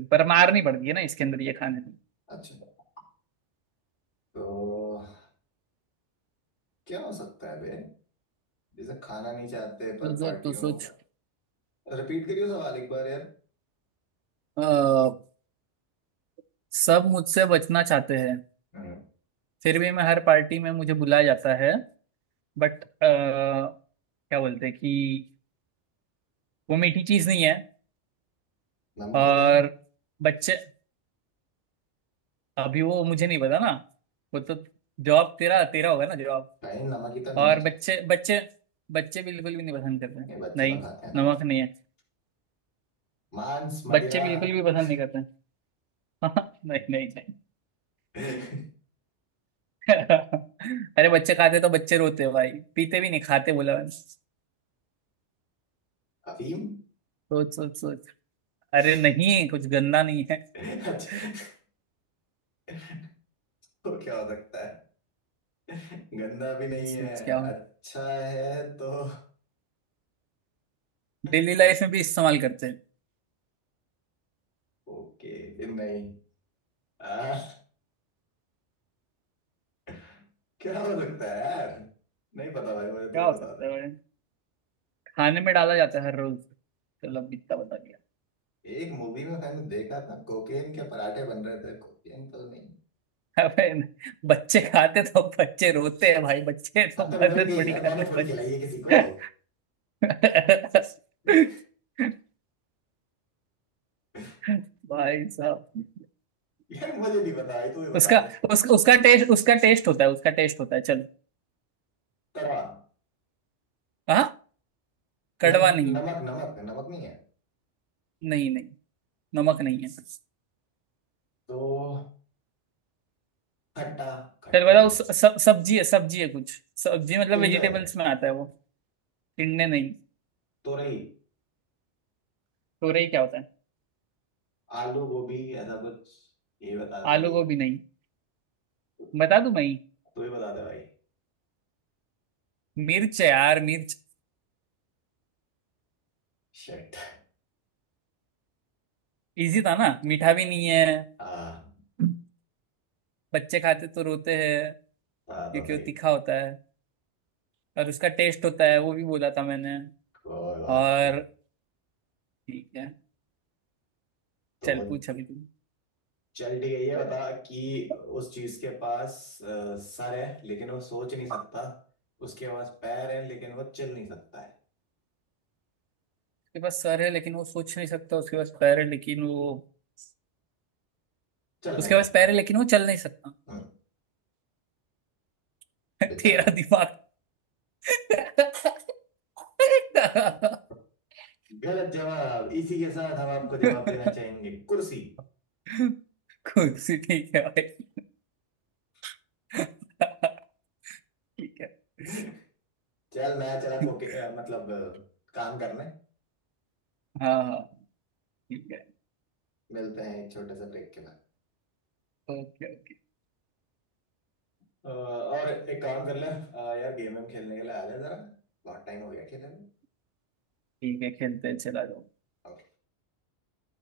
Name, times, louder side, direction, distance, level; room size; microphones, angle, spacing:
voice 1, 0.0-1.9 10.0-10.8 14.6-15.2 16.7-18.4 19.6-21.8 22.6-23.7 24.3-25.2 26.7-27.6 29.1-29.7 30.2-30.6 32.6-33.8 34.3-34.6 35.0-36.4 37.4-38.5 38.9-40.3 40.5-40.8 41.1-41.7 43.9-45.2 46.2-47.1 49.9-53.9 57.3-58.0 58.7-60.4 61.1-61.2 67.0-67.5 71.2-72.8 83.1-83.3 83.6-83.9 85.2-86.4 87.0-87.8 93.4-97.7 98.2-98.3 98.9-99.1 100.0-100.9 101.3-101.5 102.0-102.1 104.4-104.6 104.9-105.8 107.9-111.1 114.1-114.3 115.4-116.0 118.2-118.7 119.3-119.9 124.5-126.6 126.8-128.5 129.4-129.9 132.8-133.4 137.0-137.8 139.1-139.8 142.8-143.9 149.4-151.0 152.0-152.1 153.3-154.7 155.5-156.6 157.8-159.9 160.7-161.2 162.5-162.9 164.6-165.5 167.0-167.1 171.3-171.4 176.5-179.6 181.9-183.3 186.0-186.9 187.8-188.8 189.4-190.6 191.2-191.3 193.6-194.1 195.7-196.0 196.5-197.7 199.0-199.1 199.5-199.7 200.0-200.3 200.9-201.0 201.4-201.7 202.0-202.1 203.8-203.9 207.2-207.7 208.5-208.8 212.3-212.7 220.8-222.0, right 11 dB, 85° right, 0.9 m, -23 dB
voice 2, 2.3-2.6 4.3-5.3 6.9-7.9 8.8-10.9 11.9-13.3 18.7-19.0 29.0-29.6 36.6-37.7 40.2-41.3 43.3-44.9 48.1-48.7 56.3-56.8 58.8-59.0 60.5-61.6 62.7-63.1 63.8-64.8 65.7-69.2 71.3-71.4 74.9-76.2 77.0-77.6 79.9-80.2 80.6-81.9 82.3-83.7 88.6-92.8 97.0-99.2 101.3-101.5 104.1-104.4 106.7-108.3 112.3-112.8 115.4-117.2 121.5-122.1 123.8-124.9 127.3-127.8 130.6-131.1 134.7-136.3 136.6-137.4 139.0-139.1 140.2-140.9 146.5-147.2 151.2-151.7 155.3-156.0 160.2-161.2 164.6-165.0 166.3-171.8 172.2-174.5 181.6-182.0 183.5-183.7 186.0-186.5 191.5-195.1 202.0-202.4 203.1-205.0 205.3-206.0 209.7-211.1 214.8-218.3 218.6-219.7 222.4-222.6, right 1 dB, 85° left, 3.7 m, -34 dB
13.5 x 5.3 x 4.3 m
omnidirectional pair, 1.2 m